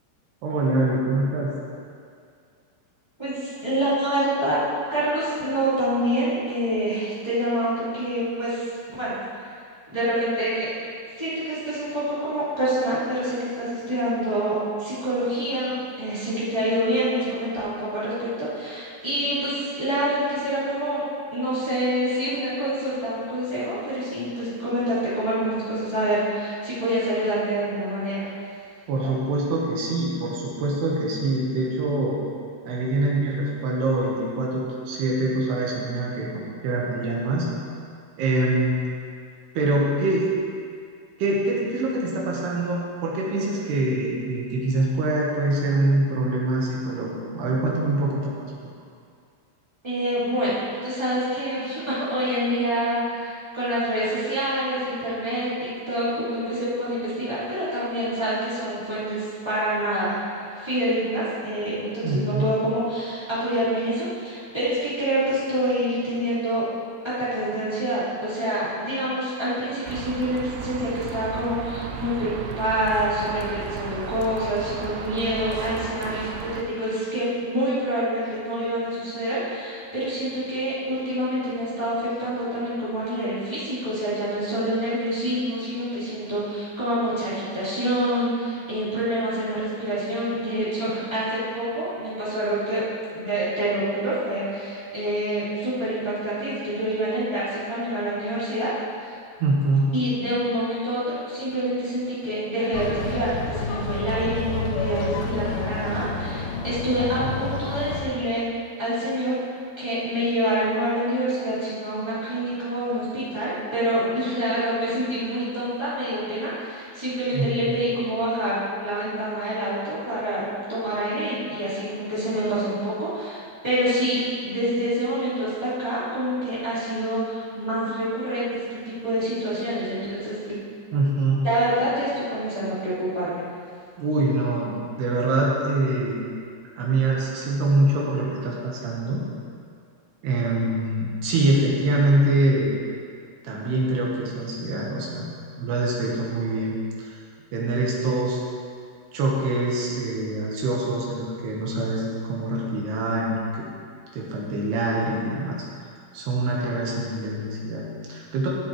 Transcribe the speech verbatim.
Hola, Gaby, ¿cómo estás? Pues la verdad, Carlos, no tan bien. Eh, te llamaba porque, pues, bueno, de repente siento que esto es un poco como personal, pero sé que estás estudiando psicología, eh, sé que te ha ido bien, me has comentado un poco al respecto. Y pues la verdad quisiera como, no sé si una consulta o un consejo, pero sí, pues comentarte como algunas cosas, a ver si podías ayudarme de alguna manera. Por supuesto que sí, por supuesto que sí. De hecho, ahí tienes mi respaldo veinticuatro siete, tú sabes, amiga, que cuando quieras me llamas. Em, pero, ¿qué, qué, qué, qué es lo que te está pasando? ¿Por qué piensas que, que, que quizás puede, puede ser un problema psicológico? A ver, cuéntame un poquito más. Eh, bueno, tú sabes que hoy en día con las redes sociales, internet, TikTok, uno pues se pone a investigar, pero también sabe que son fuentes para nada fidedignas, eh, entonces no Ujú. puedo como apoyarme en eso, pero es que creo que estoy teniendo ataques de ansiedad. O sea, digamos, al principio simplemente sentía que estaba como muy preocupada, sobreanalizando cosas, con miedo a escenarios hipotéticos que muy probablemente no iban a suceder, pero siento que últimamente me ha estado afectando también como a nivel físico. O sea, ya no es solo el nerviosismo, sino que siento como mucha agitación, eh, problemas en la respiración. De hecho, hace poco me pasó algo que, de- te lo juro, fue eh, súper impactante, y es que yo iba en el taxi camino a la universidad Ujú. y de un momento a otro simplemente sentí que dejé de respirar, que se me fue el aire, no podía respirar para nada. Estuve a punto de decirle al señor que me llevara no a la universidad, sino a una clínica o a un hospital, pero la verdad me sentí muy tonta, me dio pena. Simplemente le Ujú. pedí como bajar la ventana del auto para tomar aire y, y así como que se me pasó un poco. Pero sí, desde ese momento hasta acá, como que ha sido más recurrente este tipo de situaciones. Entonces, Ujú. la verdad ya estoy comenzando a preocuparme. Uy, no, de verdad, eh, amiga, siento mucho por lo que estás pasando. Em, sí, efectivamente, también creo que es ansiedad, o sea, lo has descrito muy bien. Tener estos choques eh, ansiosos en los que no sabes ni cómo respirar, en los que te falta el aire y demás, son una clara señal de ansiedad. De to-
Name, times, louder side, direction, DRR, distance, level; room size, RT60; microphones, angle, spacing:
voice 1, 0.4-1.5 28.9-32.2 32.7-37.5 38.2-38.8 39.5-40.3 41.2-48.3 62.0-62.5 99.4-99.9 117.3-117.8 130.9-131.4 134.0-136.3 136.8-139.2 140.2-142.8 143.4-147.1 147.5-148.4 149.1-153.5 154.1-155.7 156.1-158.5, right 2 dB, 70° right, -4 dB, 3.1 m, -24 dB
voice 2, 3.2-4.6 4.9-9.1 9.9-10.7 11.0-21.0 21.3-28.3 49.8-66.7 67.0-92.9 93.1-98.7 99.0-99.1 99.9-109.4 109.8-130.5 131.4-133.4, right 1 dB, 30° right, -12 dB, 0.4 m, -26 dB
sound 1, 69.9-76.6, right 7 dB, 85° right, 2.5 m, -35 dB
sound 2, 102.7-108.0, left 4 dB, 75° left, 2.5 m, -29 dB
15.0 x 7.5 x 3.3 m, 2.3 s
omnidirectional pair, 5.5 m